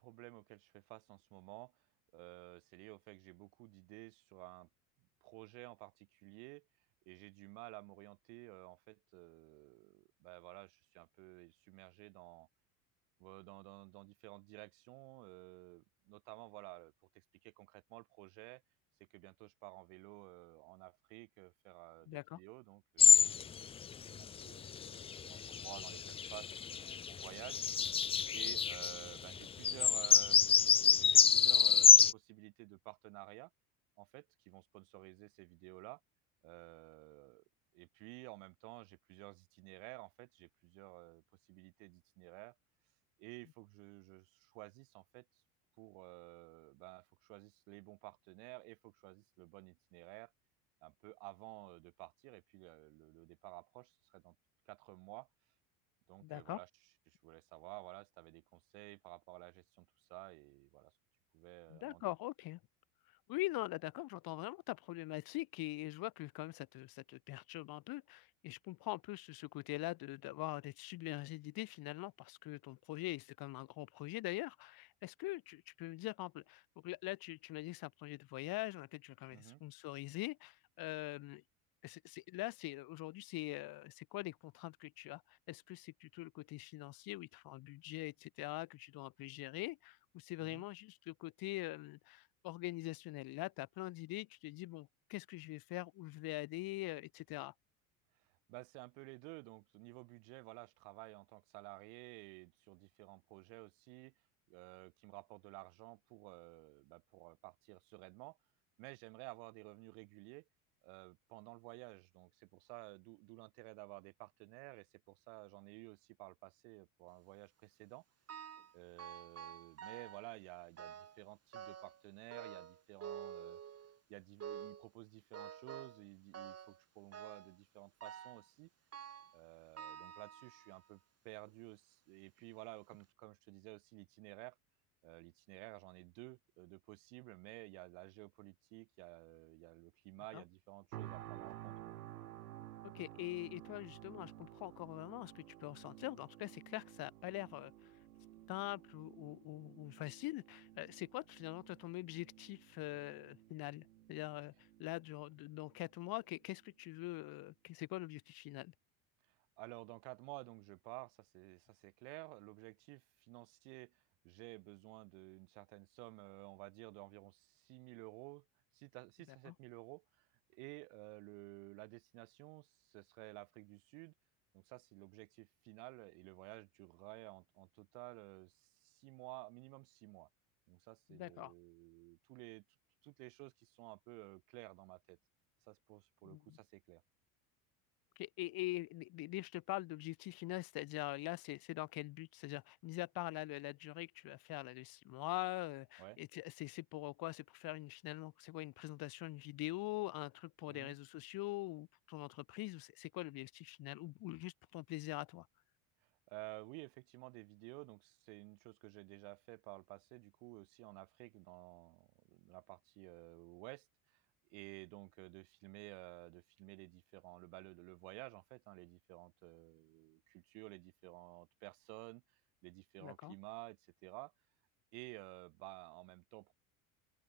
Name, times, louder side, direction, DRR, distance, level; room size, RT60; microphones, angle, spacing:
voice 1, 0.0-1.7 2.1-4.7 5.0-6.7 7.1-12.5 13.2-18.6 19.1-23.1 23.3-23.6 24.1-27.6 28.3-30.4 30.7-33.5 34.0-36.0 36.4-37.4 37.7-41.2 41.5-42.6 43.2-45.4 45.8-50.3 50.8-54.4 54.7-55.3 56.1-56.7 57.1-60.9 61.3-62.1 79.3-79.6 90.4-90.6 98.5-104.1 104.5-108.4 108.8-110.4 110.8-118.0 118.7-123.6 124.1-128.7 129.3-134.6 135.0-141.8 159.6-168.5 168.7-174.1 174.5-180.3 180.7-182.6 183.0-185.2 185.7-187.0 196.0-196.2 200.7-201.0 206.3-214.2 214.5-222.2 222.6-224.3 224.9-226.5, right 40 dB or more, 70° right, 3.8 m, -53 dB
voice 2, 22.1-22.4 56.2-56.6 61.7-62.6 63.3-81.4 81.8-97.5 140.3-140.4 142.8-147.7 148.5-154.5 154.8-158.7 169.5-169.6 181.1-181.5 186.2-186.6 188.2-205.5 223.0-223.3, left 19 dB, 55° left, 1.5 m, -44 dB
sound 1, 23.0-23.4 23.8-23.9 24.6-29.0 29.4-29.5 29.6-32.1, left 7 dB, 15° left, 0.3 m, -26 dB
sound 2, 118.3-118.7 119.0-120.3 120.8-121.2 121.5-122.0 122.3-124.0 124.4-124.9 125.3-126.0 126.3-126.8 127.1-127.5 128.0-128.5 128.9-129.4 129.8-130.8 131.5-131.6 132.4-132.5 132.9-133.0, right 9 dB, 35° right, 2.6 m, -49 dB
sound 3, 140.9-155.9 156.4-156.6, right 15 dB, 85° right, 2.4 m, -54 dB
open air
hypercardioid pair, 85°, 44 cm